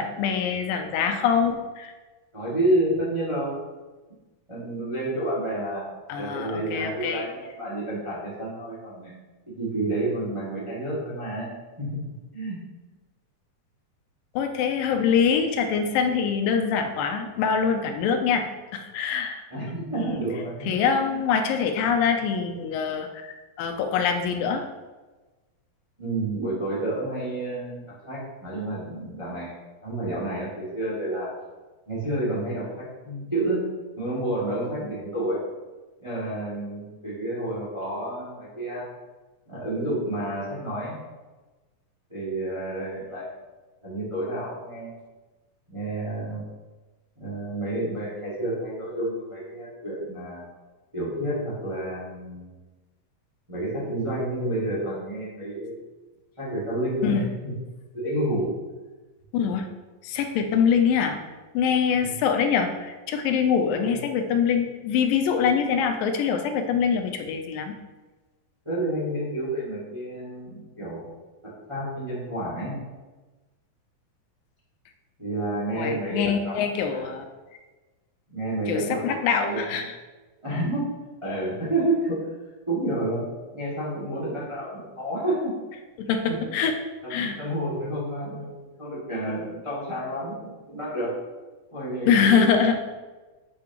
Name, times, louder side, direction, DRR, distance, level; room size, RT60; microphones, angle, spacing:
voice 1, 0.0-1.9 6.1-7.3 14.4-18.4 18.7-19.4 20.0-20.2 20.7-24.7 57.0-57.3 59.3-59.7 60.0-61.2 61.5-67.8 75.8-77.3 78.7-80.0 86.0-86.7 87.1-87.4 92.1-92.8, left 6 dB, 85° left, 5 dB, 2.3 m, -24 dB
voice 2, 2.3-3.6 4.5-9.1 9.5-11.5 11.8-11.9 12.3-12.6 19.5-20.7 21.0-21.2 26.0-29.5 29.8-31.3 31.9-33.6 34.0-35.4 36.0-38.8 39.5-41.0 42.1-43.3 43.8-44.9 45.7-46.5 47.2-50.4 50.9-52.5 53.5-55.7 56.4-57.5 57.9-58.5 62.0-62.1 63.7-64.0 68.6-71.0 71.4-72.7 75.2-77.1 78.3-79.0 79.3-79.8 80.4-80.9 81.2-82.2 82.7-83.2 83.5-85.5 86.0-86.6 87.0-91.1 91.7-92.6, right 1 dB, 15° right, -8 dB, 1.2 m, -30 dB
8.2 x 6.2 x 3.0 m, 1.2 s
omnidirectional pair, 4.1 m